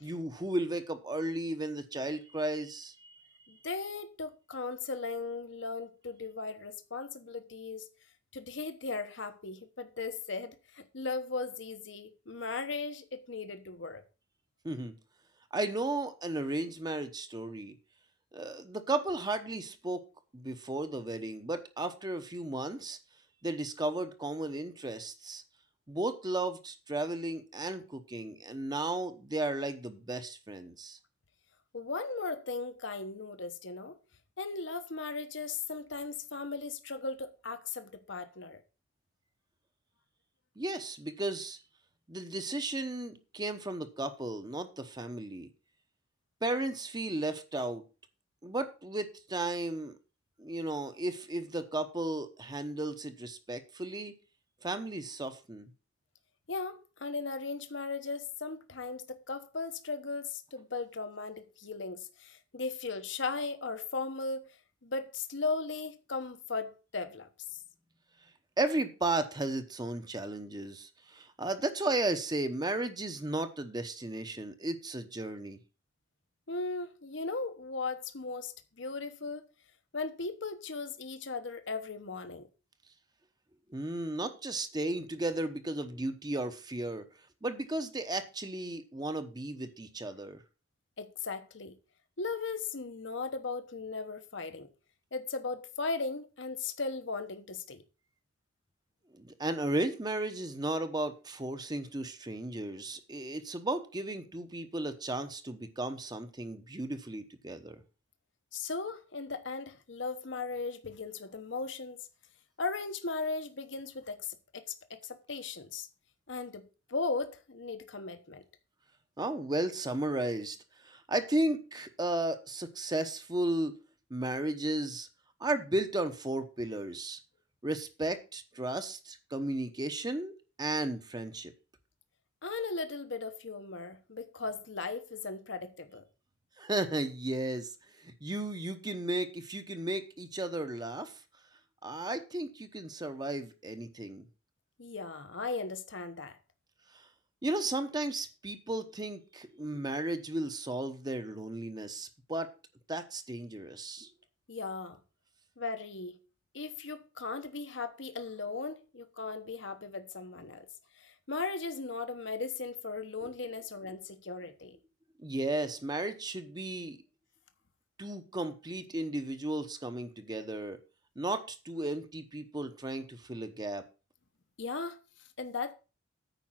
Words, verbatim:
You who will wake up early when the child cries. They took counseling, learned to divide responsibilities. Today they are happy, but they said love was easy. Marriage, it needed to work. I know an arranged marriage story. Uh, the couple hardly spoke before the wedding, but after a few months, they discovered common interests. Both loved traveling and cooking, and now they are like the best friends. One more thing I noticed, you know, in love marriages, sometimes families struggle to accept the partner. Yes, because the decision came from the couple, not the family. Parents feel left out, but with time, you know, if if the couple handles it respectfully, families soften. Yeah, and in arranged marriages, sometimes the couple struggles to build romantic feelings. They feel shy or formal, but slowly comfort develops. Every path has its own challenges. Uh, that's why I say marriage is not a destination, it's a journey. Hmm, you know what's most beautiful? When people choose each other every morning. Hmm, not just staying together because of duty or fear, but because they actually want to be with each other. Exactly. Love is not about never fighting, it's about fighting and still wanting to stay. An arranged marriage is not about forcing two strangers, it's about giving two people a chance to become something beautifully together. So, in the end, love marriage begins with emotions, arranged marriage begins with ex- ex- acceptations, and both need commitment. Oh, well summarized. I think uh, successful marriages are built on four pillars: respect, trust, communication, and friendship. And a little bit of humor because life is unpredictable. Yes, you you can make if you can make each other laugh, I think you can survive anything. Yeah, I understand that. You know, sometimes people think marriage will solve their loneliness, but that's dangerous. Yeah, very. If you can't be happy alone, you can't be happy with someone else. Marriage is not a medicine for loneliness or insecurity. Yes, marriage should be two complete individuals coming together, not two empty people trying to fill a gap. Yeah, and that.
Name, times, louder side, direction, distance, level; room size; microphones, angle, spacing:
voice 1, 0.0-3.2 14.6-14.9 15.5-17.7 18.3-20.0 20.3-23.0 23.4-25.4 25.9-31.0 40.6-41.6 42.1-45.5 46.4-47.8 48.4-50.0 50.4-54.1 54.6-55.7 68.6-75.6 83.7-87.0 87.4-90.4 99.2-107.8 119.2-120.6 120.8-123.7 124.1-125.1 125.4-127.2 127.6-130.3 130.6-131.5 136.6-137.7 138.0-141.2 141.8-144.2 147.4-152.5 152.9-154.1 165.2-167.0 168.0-170.8 171.2-173.8, right 2 dB, 20° right, 0.9 m, -34 dB
voice 2, 3.5-7.9 8.3-14.0 31.7-34.0 34.4-38.6 56.5-64.5 64.8-67.3 76.5-79.4 79.9-82.5 91.0-91.8 92.2-94.7 95.1-97.8 108.5-112.0 112.6-115.9 116.3-118.4 132.4-136.0 144.8-146.4 154.5-155.0 155.6-156.2 156.5-160.7 161.0-164.8 174.6-175.0 175.4-175.7, left 4 dB, 65° left, 1.0 m, -37 dB
9.2 x 5.2 x 7.4 m
head